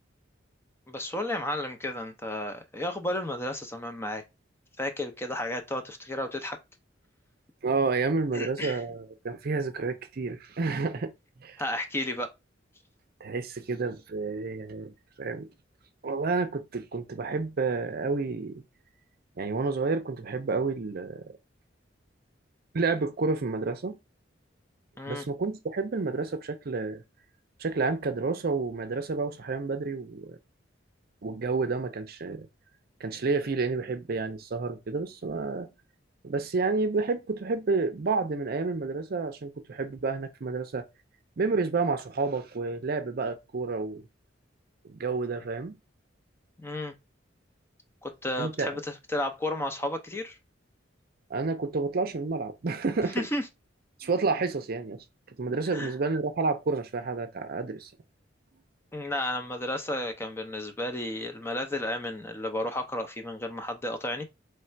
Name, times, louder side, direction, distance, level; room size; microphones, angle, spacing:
voice 1, 0.9-4.2 4.8-6.6 8.3-8.8 11.6-12.3 25.0-25.2 46.6-46.9 48.0-50.4 53.1-53.4 55.7-55.9 58.9-64.2, left 1 dB, 15° left, 0.5 m, -32 dB
voice 2, 7.6-11.1 11.4-11.6 13.2-15.5 16.0-18.6 19.4-21.4 22.7-24.0 25.1-27.0 27.6-30.4 31.2-32.5 33.0-35.7 36.2-40.9 41.4-44.0 44.8-45.8 48.4-48.7 51.3-53.3 54.0-57.9, right 4 dB, 55° right, 0.5 m, -30 dB
3.2 x 2.4 x 4.4 m
head